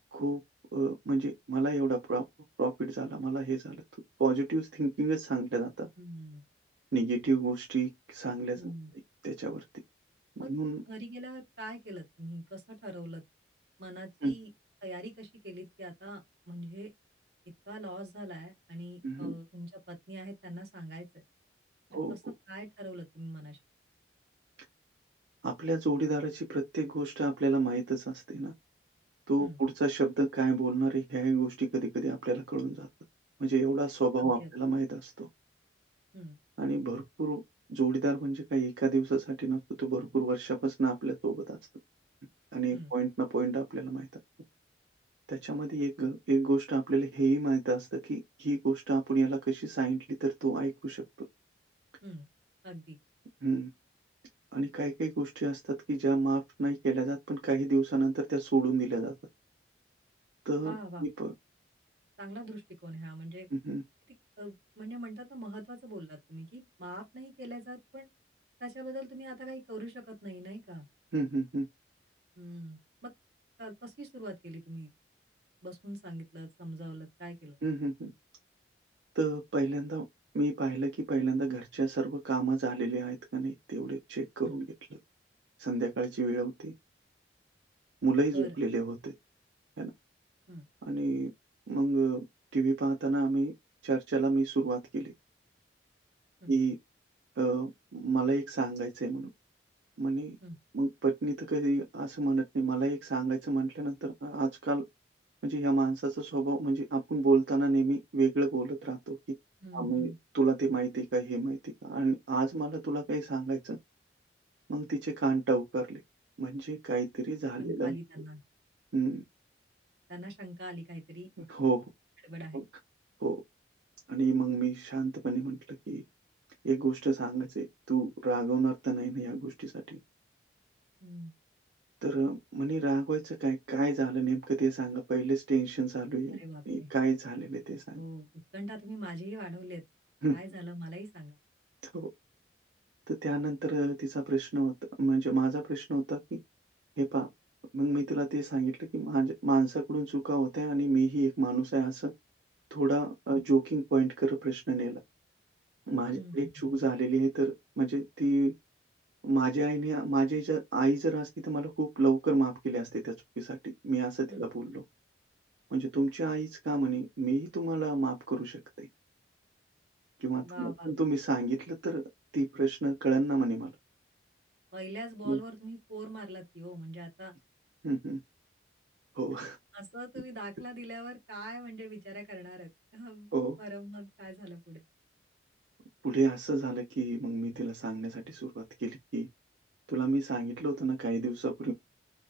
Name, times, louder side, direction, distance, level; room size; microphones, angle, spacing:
voice 1, 0.7-2.2 2.6-3.8 4.2-5.9 6.9-8.6 9.2-9.6 10.4-10.8 14.2-14.3 19.0-19.3 21.9-22.1 25.4-28.5 29.3-32.9 33.4-35.3 36.6-37.4 37.7-41.6 42.5-44.1 45.3-51.0 53.4-53.7 54.5-59.1 60.5-60.7 61.0-61.3 63.6-63.8 71.1-71.6 77.6-78.1 79.2-80.0 80.3-84.7 85.6-86.7 88.0-89.1 89.8-89.9 90.9-91.3 91.7-92.2 92.5-93.5 93.8-95.1 96.5-96.8 97.4-99.3 100.0-100.4 100.7-104.8 105.4-109.2 109.7-113.8 114.7-116.0 116.4-118.0 118.9-119.2 121.5-121.8 122.5-122.6 123.2-123.4 124.1-126.0 126.6-130.0 132.0-136.4 136.7-137.8 140.2-140.4 141.9-142.1 143.1-144.7 145.0-146.4 147.0-147.3 147.7-152.1 152.7-155.0 155.9-158.5 159.2-164.8 165.7-168.9 170.2-172.0 172.3-173.7 175.2-175.4 177.8-178.2 179.2-179.6 183.3-183.6 186.0-189.3 189.9-191.7, right 3 dB, 80° right, 0.5 m, -30 dB
voice 2, 6.0-6.4 8.6-8.9 10.4-10.5 10.9-13.2 13.8-14.5 14.8-16.9 17.7-21.2 22.1-22.2 22.5-23.6 29.4-29.6 34.2-34.5 36.1-36.4 42.7-42.9 52.0-52.3 52.6-53.0 60.6-61.1 62.2-63.5 64.4-68.1 68.6-70.9 72.4-73.1 73.6-74.9 75.6-77.6 84.4-84.6 88.3-88.5 90.5-90.7 96.4-96.5 100.4-100.6 109.6-110.2 117.6-118.4 120.1-121.3 122.2-122.6 131.0-131.3 136.4-136.9 137.9-138.3 138.5-139.8 140.3-141.4 156.1-156.8 164.3-164.4 170.4-170.9 174.7-177.4 179.7-183.3 183.6-184.8, right 1 dB, 65° right, 1.0 m, -43 dB
2.6 x 2.3 x 2.3 m
head